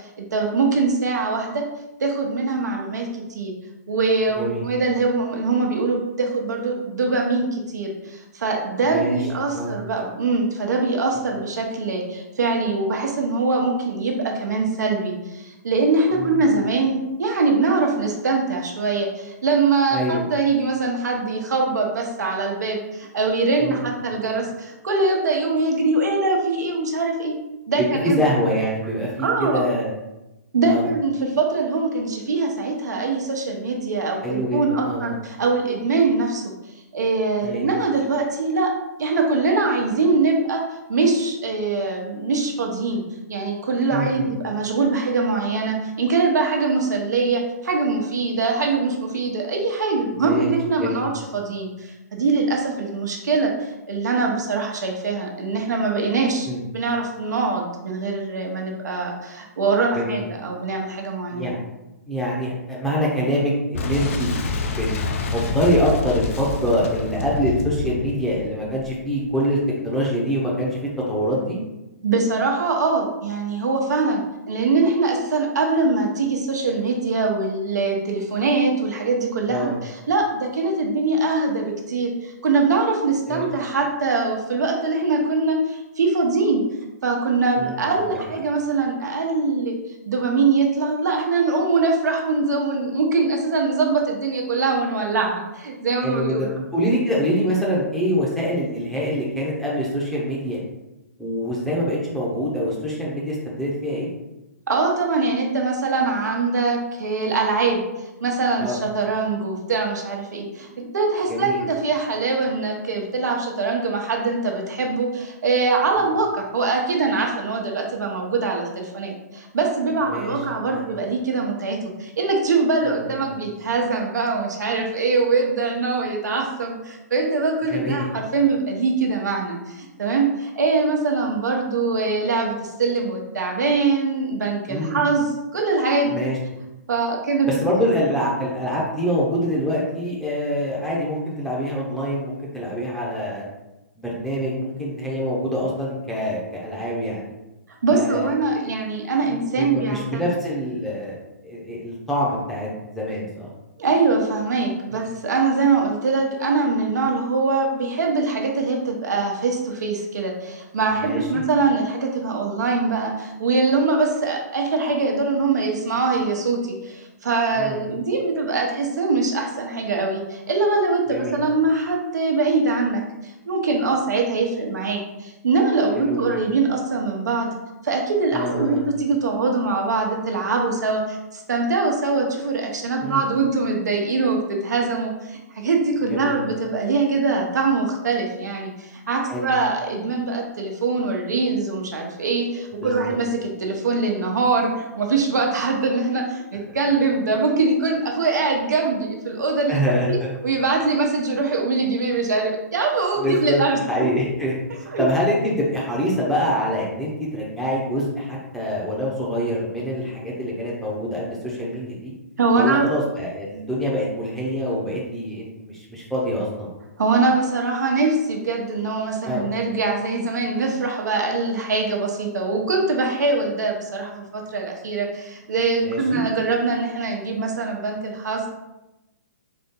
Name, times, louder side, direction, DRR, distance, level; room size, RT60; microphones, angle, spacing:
voice 1, 0.2-1.6 2.0-3.5 3.9-27.4 27.7-28.2 29.2-29.7 30.5-36.4 36.9-38.7 39.0-40.6 40.9-43.0 43.3-56.5 56.7-61.6 72.0-86.6 87.0-89.8 90.0-96.5 104.7-107.8 108.2-135.3 135.5-136.1 136.9-137.5 147.8-150.2 153.8-171.0 171.3-173.0 173.5-177.5 177.8-199.8 200.1-200.2 200.4-204.1 204.9-205.0 212.4-212.9 217.0-228.5, right 3 dB, 85° right, 1 dB, 1.0 m, -22 dB
voice 2, 4.4-4.7 8.8-9.2 9.5-9.8 16.1-16.5 19.9-20.2 23.6-23.8 27.8-29.9 30.6-30.9 34.2-35.1 37.4-37.7 43.9-44.3 50.2-50.5 50.8-51.1 56.5-56.6 59.9-60.2 61.3-61.6 62.1-64.9 65.3-71.6 79.5-79.8 83.3-83.4 87.6-88.2 96.0-100.6 101.2-104.1 108.6-108.8 111.3-111.6 116.0-116.1 120.1-120.4 120.7-120.8 122.8-123.4 127.7-128.1 134.7-135.0 136.1-136.4 137.5-143.4 144.0-147.3 147.9-148.3 149.3-153.5 154.9-155.1 160.9-161.4 167.5-167.8 171.1-171.4 175.9-176.3 178.3-178.9 183.0-183.3 186.1-186.4 189.3-189.5 192.7-192.9 196.7-196.8 199.7-200.3 203.2-203.6 203.9-212.1 212.6-216.7 219.2-219.5 225.8-226.2, equal, 5° left, -5 dB, 0.8 m, -25 dB
Boom, 63.7-69.3, left 3 dB, 50° left, 0.5 m, -27 dB
4.3 x 2.9 x 3.7 m, 0.95 s
hypercardioid pair, 155°, 9 cm